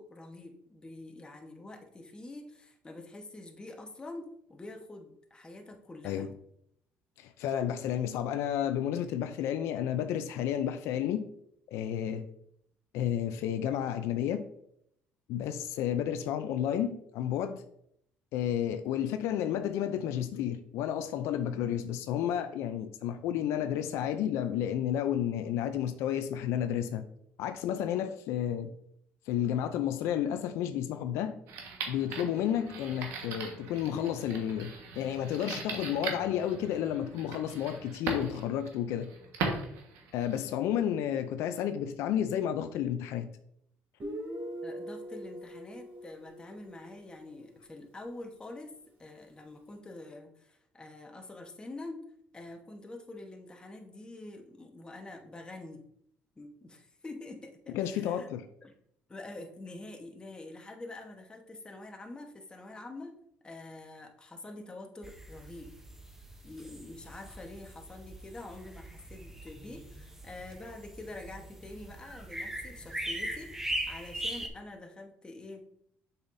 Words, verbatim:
رهيب، بي يعني الوقت فيه ما بتحسش بيه اصلا، وبياخد حياتك كلها. ايوه فعلا البحث العلمي صعب. انا بمناسبه البحث العلمي انا بدرس حاليا بحث علمي آه، آه، في جامعه اجنبيه، بس آه، بدرس معاهم اونلاين عن بعد. آه، والفكره ان الماده دي ماده ماجستير، وانا اصلا طالب بكالوريوس، بس هم يعني سمحوا لي ان انا ادرسها عادي، ل- لان لقوا ان ان عادي مستواي يسمح ان انا ادرسها، عكس مثلا هنا في في الجامعات المصريه للاسف مش بيسمحوا بده. بيطلبوا منك انك آه، تكون مخلص ال... يعني ما تقدرش تاخد مواد عاليه قوي كده الا لما تكون مخلص مواد كتير وتخرجت وكده. آه، بس عموما آه، كنت عايز اسالك بتتعاملي ازاي مع ضغط الامتحانات؟ ضغط الامتحانات بتعامل معاه يعني في الأول خالص، آه، لما كنت آه، أصغر سنا، آه، كنت بدخل الامتحانات دي وأنا بغني. ما كانش في توتر؟ نهائي نهائي لحد بقى ما دخلت الثانوية العامة. في الثانوية العامة آه، حصل لي توتر رهيب، ي- مش عارفة ليه حصل لي كده، عمري ما حسيت بيه. آه بعد كده رجعت تاني بقى لنفسي لشخصيتي، علشان انا دخلت ايه،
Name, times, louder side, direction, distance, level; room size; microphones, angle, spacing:
voice 1, 0.0-6.2 44.6-52.0 52.3-55.8 56.4-58.3 58.6-58.7 59.1-63.2 63.4-65.7 66.4-75.6, left 2 dB, 20° left, 1.1 m, -46 dB
voice 2, 7.2-11.3 11.7-12.3 12.9-14.5 15.3-17.6 18.3-27.1 27.4-28.7 29.3-31.4 31.9-39.1 40.1-43.3 57.7-58.4, left 10 dB, 75° left, 0.4 m, -31 dB
sound 1, 31.5-40.5, right 4 dB, 80° right, 1.4 m, -40 dB
Guitar, 44.0-47.5, right 1 dB, 45° right, 2.6 m, -42 dB
sound 2, 65.0-74.5, right 1 dB, 10° right, 0.8 m, -41 dB
6.9 x 5.6 x 2.6 m
cardioid pair, 100°, 5 cm